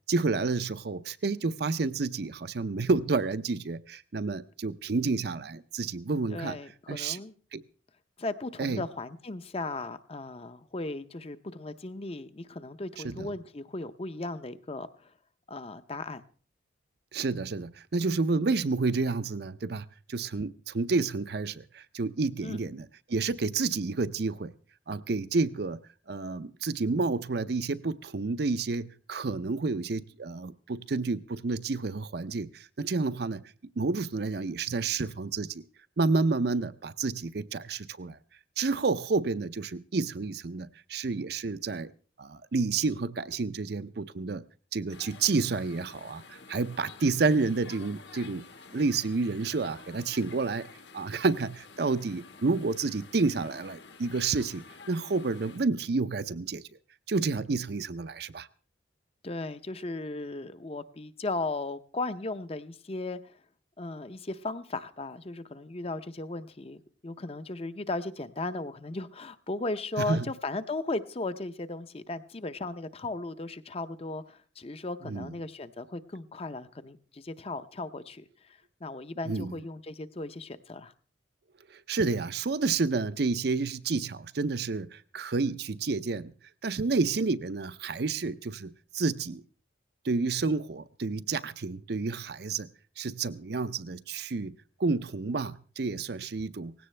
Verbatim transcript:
机会来了的时候，哎，就发现自己好像没有断然拒绝，那么就平静下来，自己问问看，对，哎，是可能给在不同的哎，环境下，呃，会就是不同的经历，你可能对同一个是的。问题会有不一样的一个呃答案。是的，是的，那就是问为什么会这样子呢？对吧？就从从这层开始，就一点一嗯，点的，也是给自己一个机会啊，给这个呃自己冒出来的一些不同的一些可能会有一些呃不根据不同的机会和环境，那这样的话呢，某种程度来讲也是在释放自己，慢慢慢慢的把自己给展示出来。之后后边的就是一层一层的，是也是在啊、理性和感性之间不同的这个去计算也好啊，还把第三人的这种这种类似于人设啊，给他请过来啊，看看到底如果自己定下来了一个事情，那后边儿的问题又该怎么解决？就这样一层一层的来，是吧？对，就是我比较惯用的一些呃一些方法吧，就是可能遇到这些问题，有可能就是遇到一些简单的，我可能就不会说，就反正都会做这些东西，但基本上那个套路都是差不多，只是说可能那嗯，个选择会更快了，可能直接跳跳过去。那我一般就会嗯。用这些做一些选择了。是的呀，说的是呢，这一些是技巧，真的是可以去借鉴的。但是内心里边呢，还是就是自己对于生活、对于家庭、对于孩子是怎么样子的去共同吧，这也算是一种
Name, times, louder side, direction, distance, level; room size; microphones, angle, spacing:
voice 1, 0.1-6.6 6.9-7.2 7.5-7.6 8.6-8.8 13.0-13.3 17.1-24.5 24.9-25.8 26.1-33.4 33.8-35.6 36.0-38.2 38.6-41.9 42.2-44.4 44.7-48.5 48.7-50.7 50.9-56.6 57.1-58.5 70.0-70.3 75.0-75.3 79.3-79.5 81.7-86.3 86.6-89.4 90.0-92.7 93.0-96.7, right 3 dB, 55° right, 0.6 m, -30 dB
voice 2, 6.3-7.3 8.2-15.1 15.5-16.2 22.4-22.6 59.2-63.4 63.8-78.2 78.8-80.9, left 2 dB, 30° left, 0.6 m, -36 dB
sound 1, 44.9-55.6, left 4 dB, 65° left, 1.5 m, -50 dB
18.5 x 16.5 x 3.3 m
head